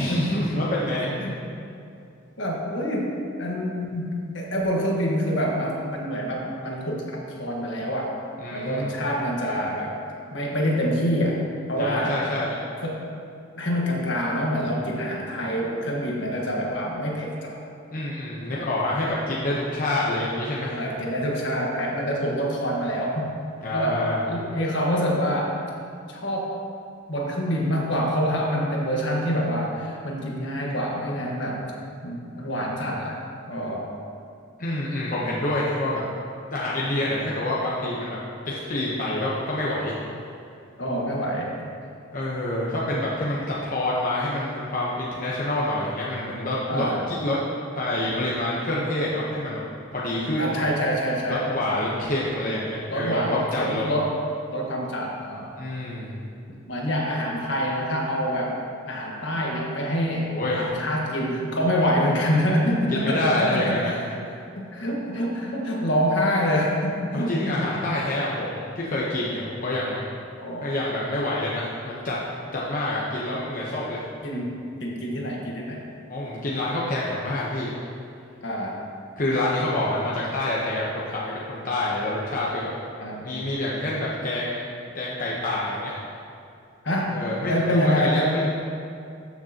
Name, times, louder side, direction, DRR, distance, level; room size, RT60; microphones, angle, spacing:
voice 1, 0.0-1.1 8.4-9.0 11.8-12.5 17.9-20.8 23.6-24.2 34.6-36.0 36.5-38.2 38.4-40.0 42.1-47.4 47.7-49.6 49.9-50.6 51.3-53.9 55.6-56.2 60.3-60.7 62.9-63.9 67.1-70.0 70.6-72.2 72.5-74.0 76.1-77.7 79.2-82.7 83.2-84.7 84.9-86.0 87.1-88.4, left 1 dB, 40° left, -6 dB, 0.9 m, -27 dB
voice 2, 2.4-8.1 8.5-9.9 10.3-11.4 11.7-12.2 12.8-13.1 13.6-17.6 18.5-18.7 20.7-23.3 23.7-25.6 26.1-26.6 27.1-31.6 32.0-33.2 33.5-33.9 40.8-41.5 46.7-47.1 50.4-51.4 52.9-54.2 54.5-55.5 56.5-58.6 58.9-63.8 64.5-67.6 70.4-70.7 74.2-74.5 74.8-75.8 78.4-78.8 83.0-83.2 86.8-87.2 87.5-88.4, equal, 60° left, -2 dB, 1.4 m, -26 dB
13.0 x 6.3 x 2.9 m, 2.5 s
head